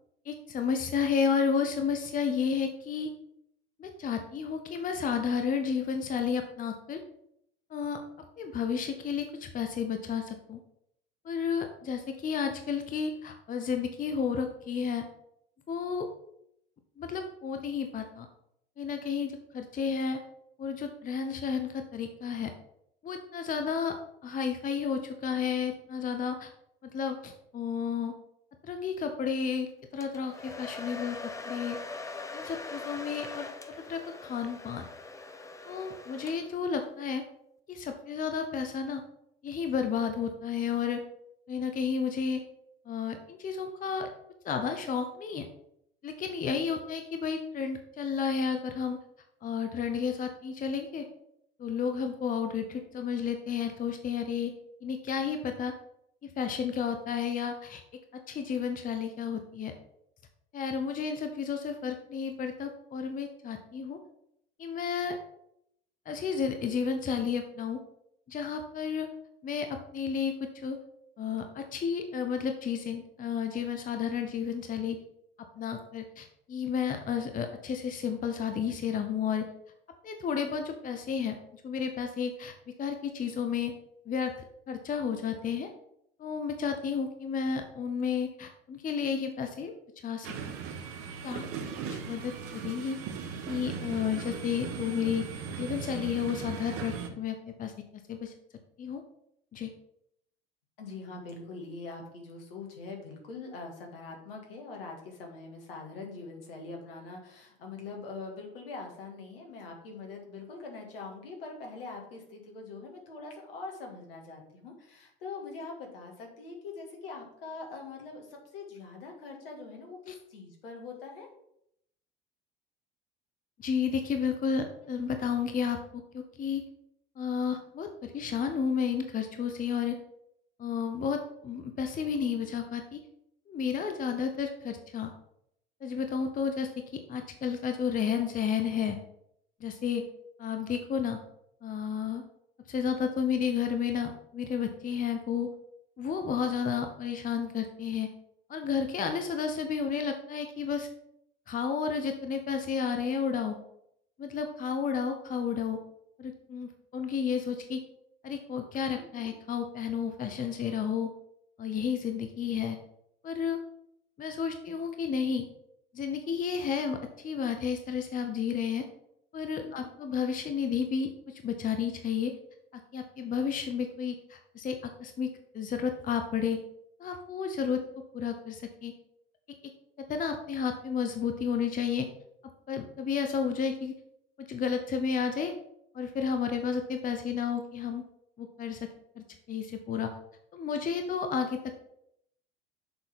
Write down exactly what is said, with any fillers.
एक समस्या है और वो समस्या ये है कि मैं चाहती हूँ कि मैं साधारण जीवन शैली अपनाकर अ, अपने भविष्य के लिए कुछ पैसे बचा सकूँ। पर जैसे कि आजकल की अ, ज़िंदगी हो रखी है, वो मतलब हो नहीं पाता। कहीं न कहीं जो खर्चे हैं और जो रहन-सहन का तरीका है, वो इतना ज़्यादा हाई-फ़ाई हो चुका है, इतना ज़्यादा मतलब अ, अतरंगी कपड़े, तरह-तरह के फ़ैशनेबल कपड़े, इन सब चीज़ों में और तरह-तरह का खान-पान। तो मुझे जो लगता है कि सबसे ज़्यादा पैसा ना यही बर्बाद होता है और कहीं न कहीं मुझे अ, इन चीज़ों का कुछ ज़्यादा शौक नहीं है। लेकिन यही होता है कि भाई ट्रेंड चल रहा है, अगर हम अ, ट्रेंड के साथ नहीं चलेंगे तो लोग हमको आउटडेटेड समझ लेते हैं, सोचते हैं अरे इन्हें क्या ही पता कि फैशन क्या होता है या एक अच्छी जीवन शैली क्या होती है। खैर मुझे इन सब चीज़ों से फ़र्क नहीं पड़ता और मैं चाहती हूँ कि मैं ऐसी जी- जीवन शैली अपनाऊं जहाँ पर मैं अपने लिए कुछ अ, अच्छी अ, मतलब चीज़ें अ, जीवन साधारण जीवन शैली अपना कर कि मैं अ, स- अ, अच्छे से सिंपल सादगी से रहूं और अपने थोड़े बहुत जो पैसे हैं, जो मेरे पैसे बेकार की चीज़ों में व्यर्थ खर्चा हो जाते हैं, तो मैं चाहती हूँ कि मैं उनमें उनके लिए ये पैसे बचा सकूं। क्या आप कुछ मदद करेंगी कि अ, जैसे जो मेरी जीवन शैली है वो साधारण रखकर मैं अपने पैसे कैसे बचा सकती हूँ? जी। जी हाँ, बिल्कुल, ये आपकी जो सोच है बिल्कुल अ, सकारात्मक है और आज के समय में साधारण जीवन शैली अपनाना अ, मतलब अ, बिल्कुल भी आसान नहीं है। मैं आपकी मदद बिल्कुल करना चाहूँगी, पर पहले आपकी स्थिति को जो है मैं थोड़ा-सा और समझना चाहती हूँ। तो मुझे आप बता सकती हैं कि जैसे कि आपका अ, मतलब सबसे ज़्यादा खर्चा जो है ना वो किस चीज़ पर होता है? जी, देखिए बिल्कुल अ, बताऊँगी आपको, क्योंकि अ, बहुत परेशान हूँ मैं इन खर्चों से और अ, बहुत उम, पैसे भी नहीं बचा पाती। मेरा ज़्यादातर खर्चा, सच बताऊँ तो जैसे कि आजकल का जो रहन-सहन है, जैसे आप देखो ना, अ, सबसे ज़्यादा तो मेरे घर में ना मेरे बच्चे हैं, वो वो बहुत ज़्यादा परेशान करते हैं और घर के अन्य सदस्य भी, उन्हें लगता है कि बस खाओ और जितने पैसे आ रहे हैं उड़ाओ। मतलब खाओ उड़ाओ, खाओ उड़ाओ। और उम, उनकी ये सोच कि अरे को क्या रखा है, खाओ पहनो फैशन से रहो और यही ज़िंदगी है। पर मैं सोचती हूँ कि नहीं, ज़िंदगी ये है, अच्छी बात है इस तरह से आप जी रहे हैं, पर आपको भविष्य निधि भी कुछ बचानी चाहिए, ताकि आपके भविष्य में कोई जैसे आकस्मिक ज़रूरत आ पड़े, तो आप वो ज़रूरत को पूरा कर सकें। एक एक कहते हैं ना, अपने हाथ में मज़बूती होनी चाहिए। अब क कभी ऐसा हो जाए कि कुछ गलत समय आ जाए और फिर हमारे पास इतने पैसे ना हो कि हम वो कर सकें खर्च कहीं से पूरा। तो मुझे तो आगे तक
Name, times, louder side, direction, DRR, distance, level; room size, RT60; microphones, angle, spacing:
voice 1, 0.3-3.1 3.8-7.0 7.7-8.0 8.4-10.6 11.2-15.0 15.7-16.1 17.0-18.3 18.8-20.2 20.6-22.5 23.0-24.0 24.2-26.5 26.9-28.1 28.6-31.2 31.4-31.8 32.3-33.5 33.8-34.8 35.7-37.2 37.7-39.0 39.4-41.0 41.5-42.4 42.9-44.1 44.4-45.5 46.0-49.0 49.4-51.0 51.6-54.5 54.8-55.7 56.4-57.8 58.1-59.7 60.5-64.0 64.6-65.2 66.1-67.8 68.3-69.1 69.4-70.8 71.2-75.0 75.6-79.4 80.0-81.4 81.6-83.7 84.1-84.3 84.7-85.7 86.2-89.7 90.0-90.3 91.2-91.4 91.9-93.0 93.5-95.2 95.6-97.7 98.1-98.3 98.8-99.0 99.5-99.7 123.6-125.8 126.1-126.6 127.2-129.9 130.6-133.0 133.5-135.1 135.8-136.7 137.1-139.0 139.6-140.0 140.4-141.2 141.6-142.2 142.7-145.5 146.0-148.1 148.5-150.9 151.5-153.6 154.2-155.8 156.2-157.8 158.2-161.1 161.6-162.8 163.2-163.6 164.2-165.5 165.9-167.0 167.2-168.8 169.3-172.3 172.7-176.6 177.0-177.8 178.1-178.9 180.0-182.1 182.7-183.9 184.4-185.5 185.9-188.0 188.4-188.9 189.2-190.1 190.5-191.8, left 6 dB, 30° left, 6 dB, 0.8 m, -32 dB
Domestic sounds home sounds, 30.0-36.7, left 3 dB, 10° left, 0.5 m, -42 dB
sound 1, 90.2-97.1, right 6 dB, 50° right, 1.1 m, -38 dB
voice 2, 100.8-121.3 125.0-125.1 158.9-159.3 169.6-170.0, left 4 dB, 70° left, 1 dB, 1.8 m, -43 dB
6.8 x 3.8 x 5.8 m, 0.74 s
figure-of-eight pair, 65°, 30 cm